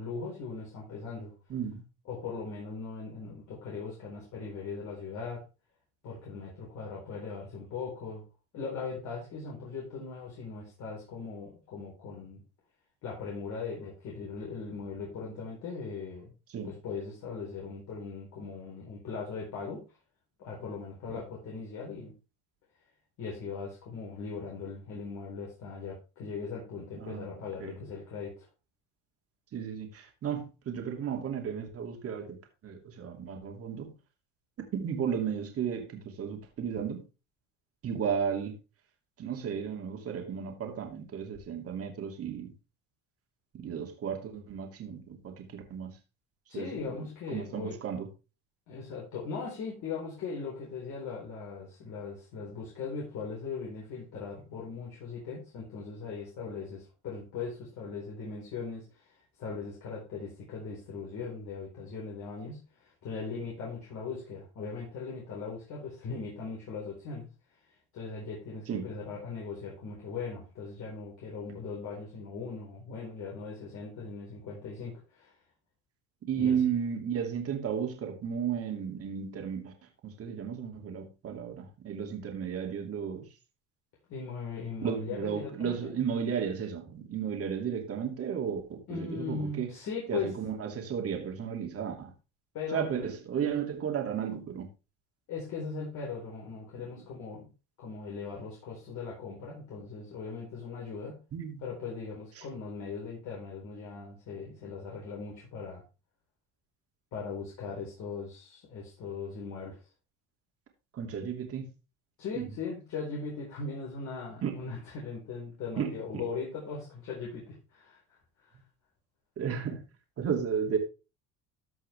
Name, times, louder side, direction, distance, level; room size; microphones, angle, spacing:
voice 1, 0.0-1.3 2.1-5.4 6.0-8.2 8.5-12.4 13.0-16.3 16.6-19.9 20.4-22.1 23.2-28.5 46.5-47.8 48.7-67.3 67.7-75.4 76.4-76.5 84.1-85.9 88.9-90.3 92.5-93.1 95.3-97.5 97.8-101.2 101.6-105.8 107.1-109.8 112.2-118.0 118.4-118.6, left 5 dB, 55° left, 4.4 m, -39 dB
voice 2, 1.5-1.8 16.5-16.7 27.0-27.8 29.5-32.4 32.6-33.9 34.7-37.0 37.8-38.6 39.2-42.5 43.5-46.0 46.5-48.1 68.7-68.9 76.3-79.7 80.0-83.3 84.8-89.7 90.1-92.1 92.7-94.7 101.3-101.6 102.4-102.5 110.9-111.7 112.3-112.5 114.4-114.6 115.8-116.3 119.4-119.9 120.2-120.8, right 7 dB, 40° right, 2.7 m, -34 dB
14.5 x 5.6 x 3.5 m
supercardioid pair, 105°, 35 cm